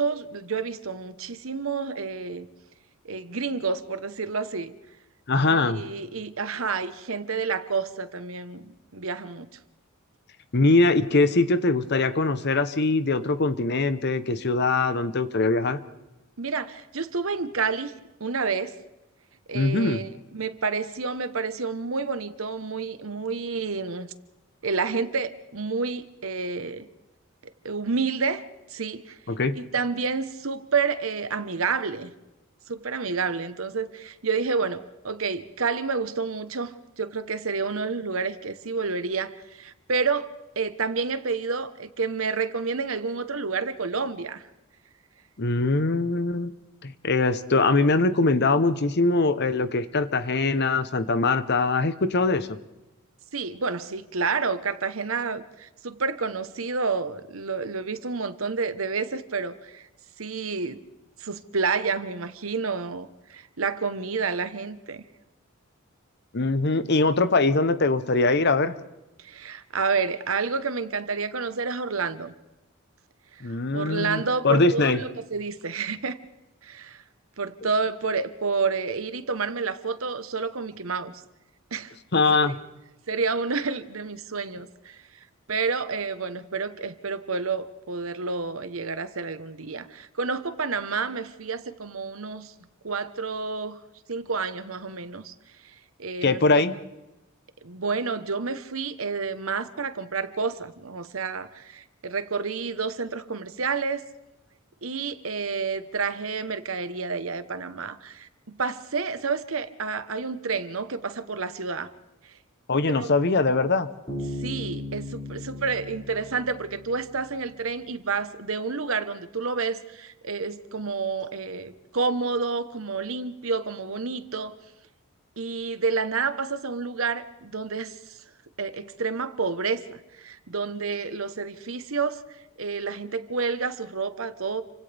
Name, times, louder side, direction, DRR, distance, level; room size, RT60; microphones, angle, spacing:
voice 1, 0.0-2.5 3.1-4.7 5.5-9.5 16.4-17.9 18.2-18.7 19.5-24.1 24.6-26.9 27.4-28.4 28.7-29.2 29.5-32.1 32.7-44.4 53.3-59.8 60.2-60.8 61.2-65.0 69.2-72.3 73.3-73.4 73.7-76.2 76.6-77.0 77.4-81.1 81.7-81.9 82.3-82.5 83.1-85.0 85.5-92.5 92.8-93.8 94.1-95.3 95.6-96.6 97.6-104.0 104.8-111.9 112.2-112.3 112.9-113.1 114.4-124.5 125.4-128.2 128.6-134.6, right 4 dB, 75° right, 11 dB, 1.1 m, -29 dB
voice 2, 5.3-5.8 10.5-15.8 19.5-20.0 29.3-29.6 45.4-46.5 46.8-52.6 66.3-68.7 73.4-75.0 82.1-82.5 96.2-96.7 112.7-113.9, left 3 dB, 50° left, 12 dB, 0.9 m, -22 dB
Bass guitar, 114.1-117.6, left 1 dB, 30° left, 6.4 m, -37 dB
30.0 x 25.0 x 3.5 m, 0.96 s
head